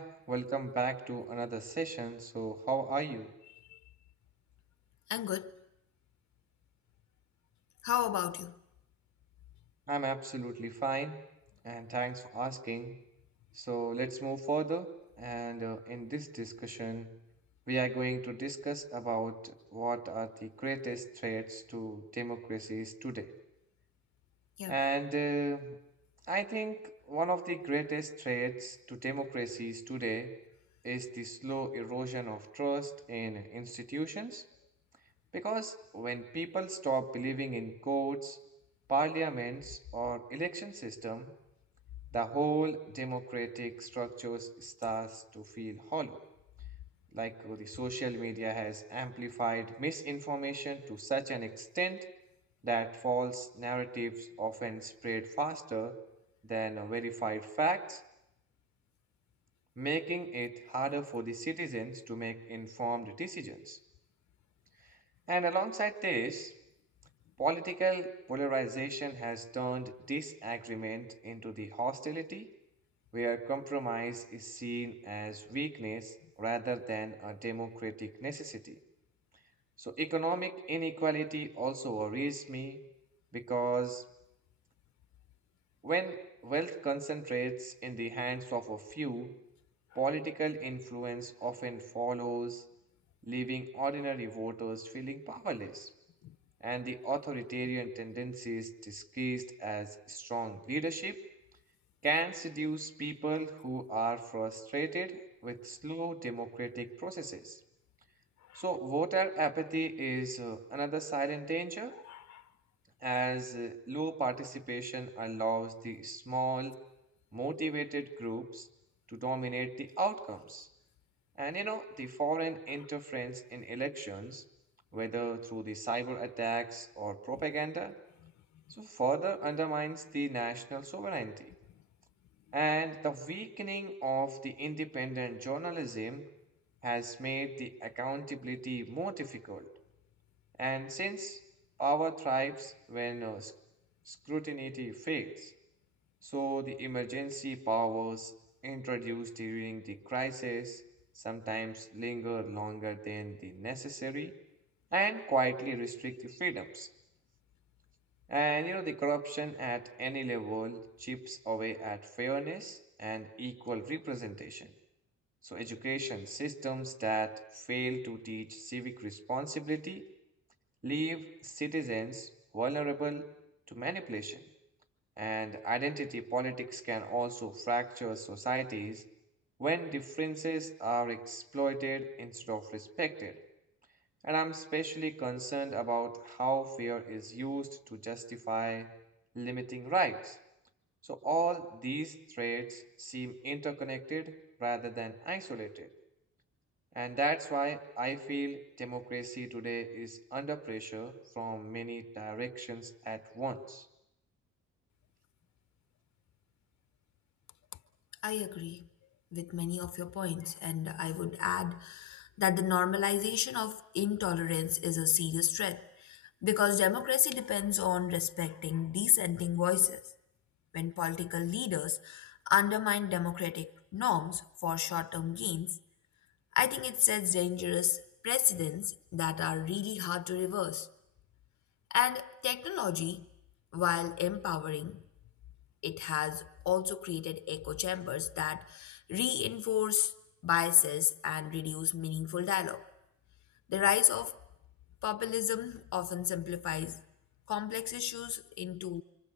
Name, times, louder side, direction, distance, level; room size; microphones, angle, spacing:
voice 1, 0.0-3.3 9.9-11.2 11.6-13.0 13.5-14.9 15.2-17.1 17.7-23.3 24.7-25.8 26.3-30.3 30.8-34.4 35.3-38.4 38.9-41.3 42.1-46.2 47.1-52.1 52.6-56.0 56.5-58.0 59.8-63.8 65.3-66.5 67.4-72.5 73.1-78.8 79.8-82.8 83.3-84.0 85.8-89.4 89.9-92.6 93.3-95.9 96.6-101.2 102.0-107.6 108.5-111.9 113.0-116.8 117.3-118.7 119.1-120.7 121.4-124.4 124.9-127.9 128.8-131.5 132.5-136.2 136.8-139.7 140.6-141.4 141.8-143.5 144.1-145.5 146.2-148.3 148.6-150.8 151.2-154.3 154.9-156.9 158.3-164.7 165.4-170.0 170.8-173.2 173.7-174.5 175.2-179.0 179.6-183.4 184.2-188.9 189.3-190.4 191.1-194.3 194.6-195.9 196.9-203.8, right 3 dB, 30° right, 2.8 m, -35 dB
voice 2, 5.1-5.6 7.8-8.5 24.6-24.8 96.2-96.3 108.5-108.6 112.1-112.4 208.2-208.9 209.3-220.1 220.7-225.8 226.5-230.9 231.9-233.2 233.7-235.0 235.8-240.1 240.4-242.8 243.7-244.4 245.0-247.0 247.5-249.0, left 12 dB, 70° left, 1.0 m, -32 dB
27.0 x 25.5 x 8.1 m
cardioid pair, 90°, 30 cm